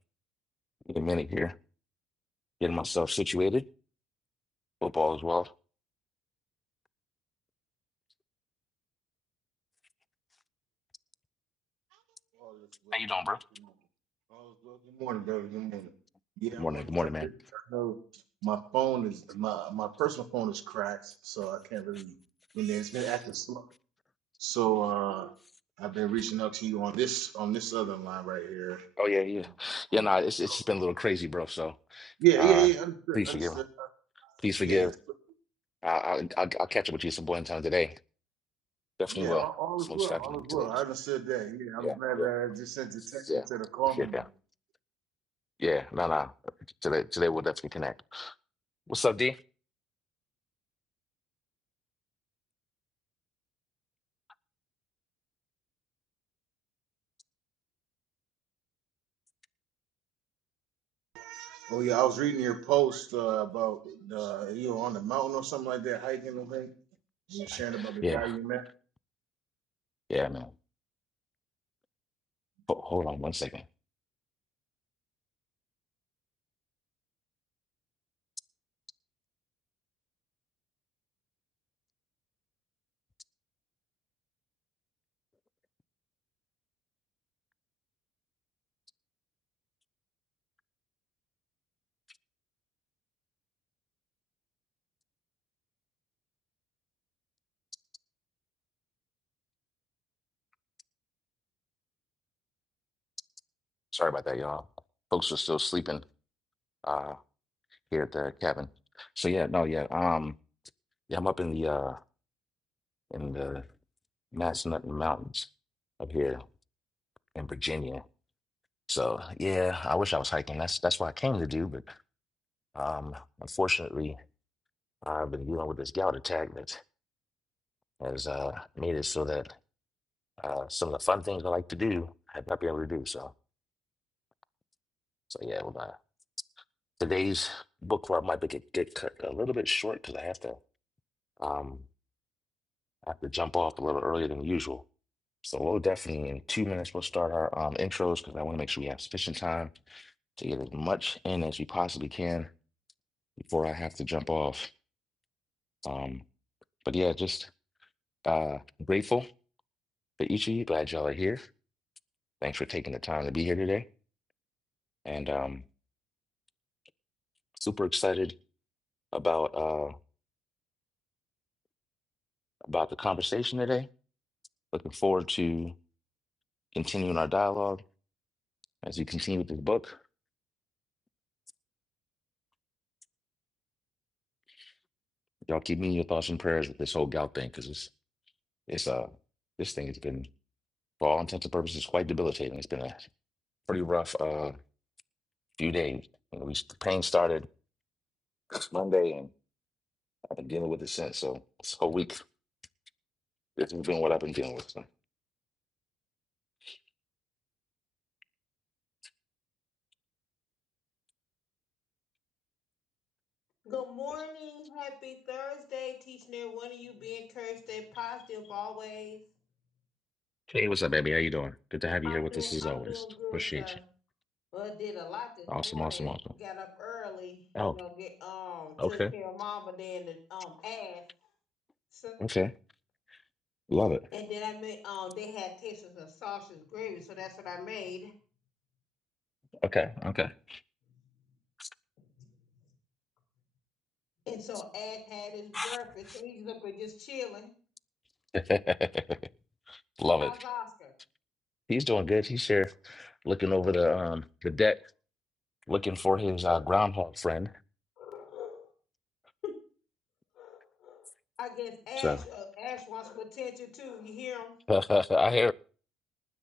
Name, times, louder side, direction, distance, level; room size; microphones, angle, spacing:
voice 1, 0.9-1.5 2.6-3.6 4.8-5.5 12.9-13.4 16.6-17.3 22.9-23.1 29.0-32.1 32.4-32.7 33.2-33.6 34.4-34.9 35.8-37.9 39.0-39.4 39.9-40.2 40.5-40.7 41.8-42.3 43.3-43.5 44.0-44.2 45.6-46.3 46.8-48.3 48.9-49.4 67.5-68.3 70.1-70.5 72.7-73.6 103.9-104.6 105.1-106.0 106.8-107.2 107.9-108.7 109.0-110.3 111.1-112.0 113.1-113.6 114.3-115.5 116.0-116.4 117.3-118.0 118.9-122.0 122.7-124.2 125.1-126.8 128.0-129.4 130.4-133.3 135.4-136.0 137.0-140.6 141.4-141.8 143.1-144.8 145.4-150.1 150.4-152.5 153.5-154.7 155.8-156.2 156.9-157.5 158.2-158.6 158.9-159.3 160.2-161.5 162.4-163.8 165.0-165.6 167.6-168.3 169.1-170.0 172.7-173.9 174.7-175.7 176.7-177.8 178.8-180.0 185.5-187.9 188.7-189.1 189.6-190.3 191.0-193.1 193.7-194.6 195.6-196.0 196.3-197.5 198.5-199.3 200.4-202.2 203.6-204.8 206.7-206.8 220.5-223.0 223.3-223.6 225.5-226.2 227.5-227.8 228.8-229.1 232.2-232.5 233.7-234.0 239.6-240.6 241.6-241.7 245.5-245.8 248.3-249.2 249.7-250.3 251.7-254.8 255.7-257.5 262.0-262.2 264.7-265.5, left 3 dB, 20° left, 0.6 m, -30 dB
voice 2, 14.3-15.9 16.4-16.9 17.2-17.9 18.4-22.1 22.5-23.6 24.4-25.3 25.8-28.9 29.9-30.1 30.5-30.6 32.2-33.9 34.2-34.3 34.6-34.9 39.1-43.2 43.5-44.2 61.1-66.7 67.3-68.6, right 13 dB, 80° right, 2.2 m, -31 dB
voice 3, 213.6-219.2 222.0-223.8 224.5-231.0 231.9-232.2 234.1-238.1 244.3-247.5 250.2-250.9 253.6-253.8 256.4-256.6 258.0-258.7 259.4-259.5 260.4-261.1 261.4-264.6, left 8 dB, 65° left, 4.4 m, -41 dB
19.5 x 9.7 x 4.1 m
supercardioid pair, 80°, 0 cm